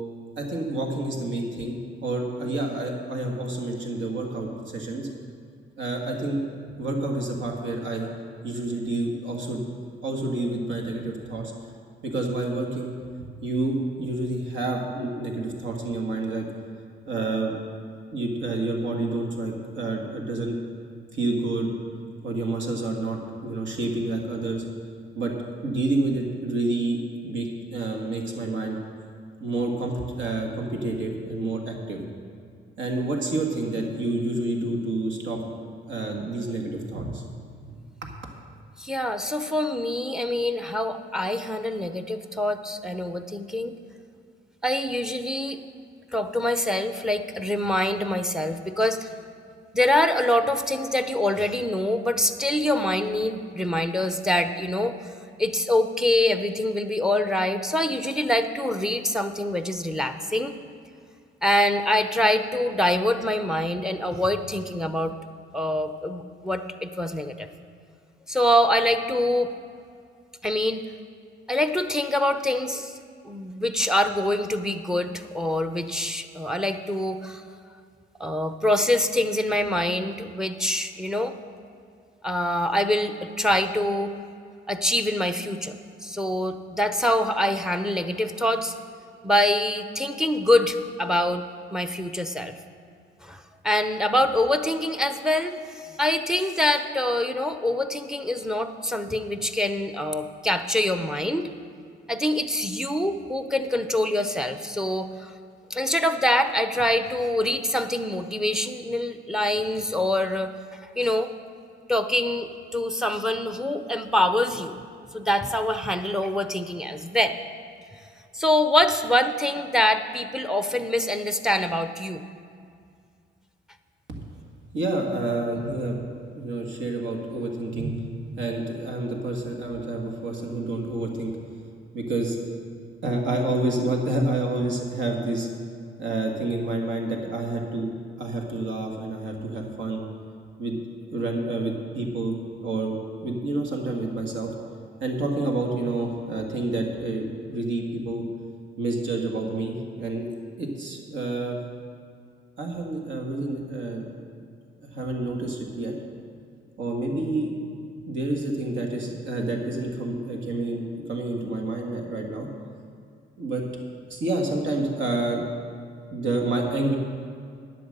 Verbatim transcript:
I think walking is the main thing. Or uh, yeah, I, I have also mentioned the workout sessions. Uh, I think workout is the part where I usually deal also also deal with my negative thoughts, because while working, you usually have negative thoughts in your mind, like uh, you, uh, your body don't like uh, doesn't feel good, or your muscles are not you know shaping like others. But dealing with it really make, uh, makes my mind more comp- uh, competitive and more active. And what's your thing that you usually do to stop uh, these negative thoughts? Yeah, so for me, I mean, how I handle negative thoughts and overthinking, I usually talk to myself, like remind myself, because there are a lot of things that you already know, but still your mind need reminders that, you know, it's okay, everything will be all right. So I usually like to read something which is relaxing, and I tried to divert my mind and avoid thinking about uh, what it was negative. So I like to, I mean, I like to think about things which are going to be good, or which uh, I like to uh, process things in my mind which, you know, uh, I will try to achieve in my future. So that's how I handle negative thoughts, by thinking good about my future self. And about overthinking as well, I think that, uh, you know, overthinking is not something which can uh, capture your mind. I think it's you who can control yourself. So instead of that, I try to read something motivational lines, or uh, you know, talking to someone who empowers you. So that's how I handle overthinking as well. So what's one thing that people often misunderstand about you? Yeah, uh, you have you know shared about overthinking, and I'm the person. I'm the type of person who don't overthink, because uh, I always want. I always have this uh, thing in my mind that I had to. I have to laugh and I have to have fun with ran- uh, with people, or with you know sometimes with myself. And talking about you know a thing that uh, really people misjudge about me, and it's uh, I have uh, really uh, haven't noticed it yet, or maybe there is a thing that is uh, that isn't com- uh, coming coming into my mind right right now. But yeah, sometimes uh, the my ang-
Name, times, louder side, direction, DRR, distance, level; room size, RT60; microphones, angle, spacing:
voice 1, 0.4-1.7 2.0-5.1 5.8-6.4 6.8-8.1 8.4-9.6 10.0-11.5 12.0-16.4 17.1-17.5 18.1-20.6 21.1-21.7 22.2-24.7 25.2-25.3 25.6-28.8 29.4-32.0 32.8-37.3 37.5-38.1 124.1-124.3 124.7-126.0 126.3-128.0 128.4-131.4 131.9-132.4 133.0-135.5 136.0-137.9 138.2-140.0 140.6-140.8 141.1-142.4 142.6-143.0 143.2-144.6 145.0-148.2 148.8-150.3 150.6-151.6 152.6-154.1 154.4-154.5 154.8-155.9 156.8-157.5 158.1-162.5 163.4-163.6 164.1-165.4 166.1-167.0, right 2 dB, 70° right, 1 dB, 1.9 m, -28 dB
voice 2, 38.8-43.7 44.6-45.6 46.1-49.1 49.7-54.9 55.4-60.6 61.4-65.1 65.5-67.5 68.3-69.5 70.4-70.8 71.5-72.9 73.2-77.4 78.2-81.3 82.2-84.1 84.7-85.7 86.0-88.7 89.2-91.4 91.7-92.6 93.2-101.5 102.1-105.3 105.7-110.5 111.0-111.3 111.9-114.8 115.1-117.3 118.3-122.2, left 1 dB, 5° right, 9 dB, 0.6 m, -25 dB
10.0 x 7.8 x 6.6 m, 2.3 s
cardioid pair, 90°, 20 cm